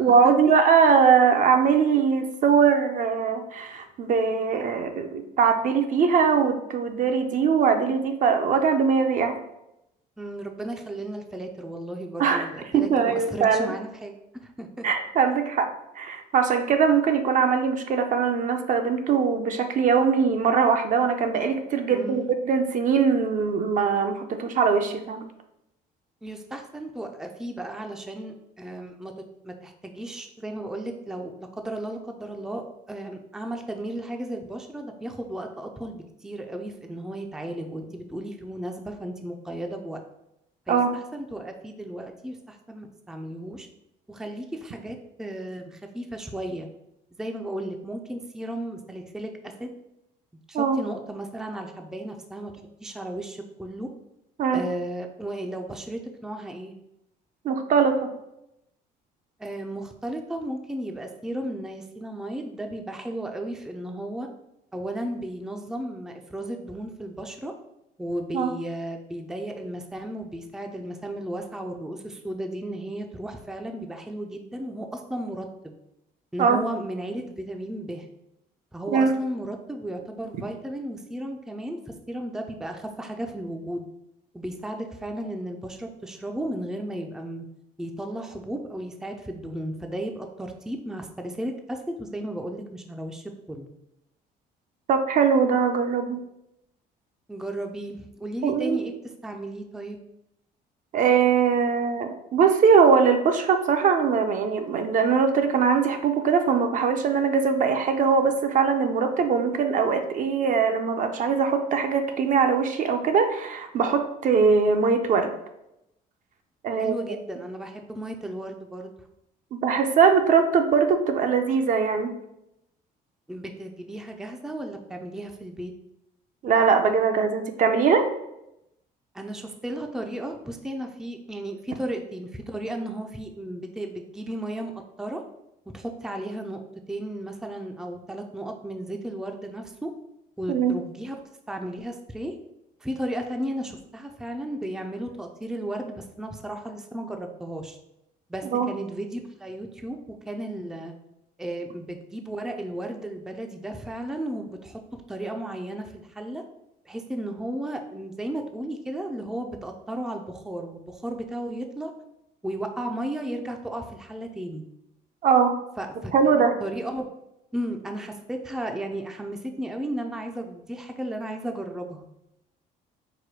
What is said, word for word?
واقعدي بقى اعملي صور آه، ب... تعدلي فيها وتداري دي وعدلي دي، فوجع دماغي يعني. مم، ربنا يخلي لنا الفلاتر، والله برضو الفلاتر ما أيوة اثرتش فعلا، معانا في حاجه. عندك حق. عشان كده ممكن يكون عمل لي مشكلة فعلا ان انا استخدمته بشكل يومي مرة واحدة، وانا كان بقالي كتير جدا مم. جدا سنين ما ما حطيتهوش على وشي فعلا. يستحسن توقفيه بقى علشان آم، ما تت- ما تحتاجيش، زي ما بقولك، لو لا قدر الله لا قدر الله آم، عمل تدمير لحاجز البشرة، ده بياخد وقت أطول بكتير قوي في إن هو يتعالج، وانتي بتقولي في مناسبة فانتي مقيدة بوقت. اه. فيستحسن توقفيه دلوقتي، يستحسن ما تستعمليهوش، وخليكي في حاجات آم، خفيفة شوية. زي ما بقولك ممكن سيرم ساليسيليك أسيد، تحطي اه. نقطة مثلا على الحباية نفسها، ما تحطيش على وشك كله. آه. آه ولو بشرتك نوعها ايه؟ مختلطة. آه مختلطة، ممكن يبقى سيروم النياسيناميد، ده بيبقى حلو قوي في ان هو اولا بينظم افراز الدهون في البشرة، اه. وبيضيق المسام، وبيساعد المسام الواسعة والرؤوس السوداء دي ان هي تروح فعلا، بيبقى حلو جدا. وهو اصلا مرطب، ان هو اه. من عيلة فيتامين ب، فهو اصلا مم. مرطب ويعتبر فيتامين وسيرم كمان. فالسيرم ده بيبقى اخف حاجة في الوجود، وبيساعدك فعلا ان البشرة بتشربه من غير ما يبقى م- يطلع حبوب او يساعد في الدهون. فده يبقى الترطيب مع الساليسيليك اسيد، وزي ما بقولك مش على وشك كله. طب حلو ده، هجربه. جربيه. قوليلي تاني ايه بتستعمليه طيب. آه بصي، هو للبشرة بصراحة ما- ما- يعني لأن أنا قلت لك أنا عندي حبوب وكده، فما بحاولش إن أنا أجازف بأي حاجة، هو بس فعلا المرطب. وممكن أوقات إيه آه، لما ببقى مش عايزة أحط حاجة كريمي على وشي أو كده، بحط آه، مية ورد. حلو آه جدا، انا بحب مية الورد برضو. بحسها بترطب برضو، بتبقى لذيذة يعني. بتجيبيها جاهزة ولا بتعمليها في البيت؟ لا لا، بجيبها جاهزة. انتي بتعمليها؟ انا شفت لها طريقه. بصي انا في يعني في طريقتين. في طريقه ان هو في بت بتجيبي ميه مقطره، وتحطي عليها نقطتين مثلا او ثلاث نقط من زيت الورد نفسه، مم. وترجيها وتستعمليها سبراي. في طريقه تانية انا شفتها فعلا بيعملوا تقطير الورد، بس انا بصراحه لسه ما جربتهاش. بس اه. كانت فيديو على يوتيوب، وكان ال آه، بتجيب ورق الورد البلدي ده فعلا، وبتحطه بطريقه معينه في الحله، بحيث ان هو زي ما تقولي كده اللي هو بتقطره على البخار، والبخار بتاعه يطلع ويوقع ميه، يرجع تقع في الحلة تاني. اه. ف... طب حلو فكانت ده. طريقة. امم انا حسيتها يعني حمستني قوي ان انا عايزة، دي الحاجة اللي انا عايزة اجربها.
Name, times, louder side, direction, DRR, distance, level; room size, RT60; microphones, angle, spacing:
voice 1, 0.0-9.4 12.2-12.5 12.7-13.7 14.8-15.7 16.0-25.3 40.7-40.9 50.5-50.8 54.4-54.6 57.4-58.1 68.3-68.5 76.4-76.6 78.9-79.1 94.9-96.2 98.4-98.8 100.9-115.3 116.6-117.0 119.6-122.2 126.4-128.1 140.5-140.7 148.5-148.7 165.2-165.5 166.1-166.5, right 6 dB, 50° right, 6 dB, 0.5 m, -21 dB
voice 2, 10.2-14.1 14.4-14.9 21.9-22.3 26.2-29.1 29.4-40.0 40.7-43.7 44.1-46.7 47.2-49.7 50.5-52.5 52.8-53.9 54.5-56.7 59.4-64.3 64.7-67.5 68.0-75.8 76.3-78.1 78.7-83.9 84.3-87.5 87.8-93.7 97.3-98.9 99.2-100.0 116.8-118.9 123.3-125.7 129.1-134.7 135.0-135.2 135.7-136.6 136.9-139.9 140.4-141.2 141.5-142.3 142.8-147.8 148.3-150.9 151.4-154.8 155.1-156.4 156.9-161.9 162.4-164.6 165.8-167.0 167.5-172.1, right 1 dB, 5° right, 4 dB, 0.4 m, -34 dB
4.8 x 2.2 x 4.5 m, 0.84 s
cardioid pair, 110°, 17 cm